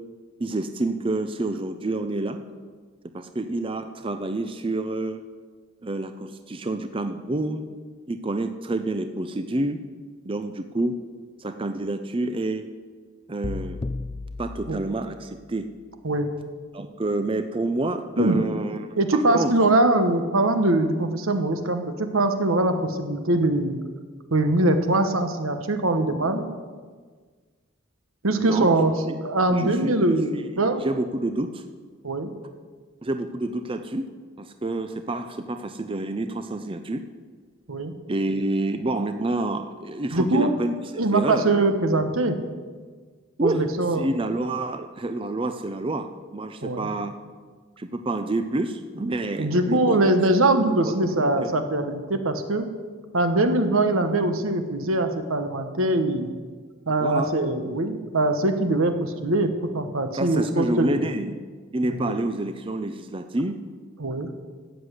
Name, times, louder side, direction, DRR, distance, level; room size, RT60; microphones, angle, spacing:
voice 1, 0.4-2.4 3.1-5.2 5.8-7.7 8.1-9.8 10.2-10.9 11.4-12.7 13.3-13.8 14.4-15.7 16.7-18.8 19.1-19.5 28.4-28.7 29.5-30.2 30.8-31.6 33.0-34.1 34.4-37.0 38.1-40.7 41.1-41.5 43.4-43.6 44.0-47.1 47.8-50.0 50.8-50.9 51.4-51.5 57.0-57.3 60.1-61.4 61.7-63.6, right 2 dB, 25° right, 8 dB, 0.5 m, -28 dB
sound 1, 13.4-15.6, left 3 dB, 25° left, 0.3 m, -34 dB
voice 2, 19.0-23.8 24.3-26.5 28.2-30.8 32.0-32.3 37.7-37.9 40.1-40.6 41.0-42.4 43.4-44.1 46.6-46.9 49.4-52.7 53.1-56.3 56.9-61.0 61.9-62.2 64.0-64.3, right 2 dB, 80° right, 7 dB, 1.2 m, -22 dB
13.0 x 8.0 x 8.2 m, 1.5 s
head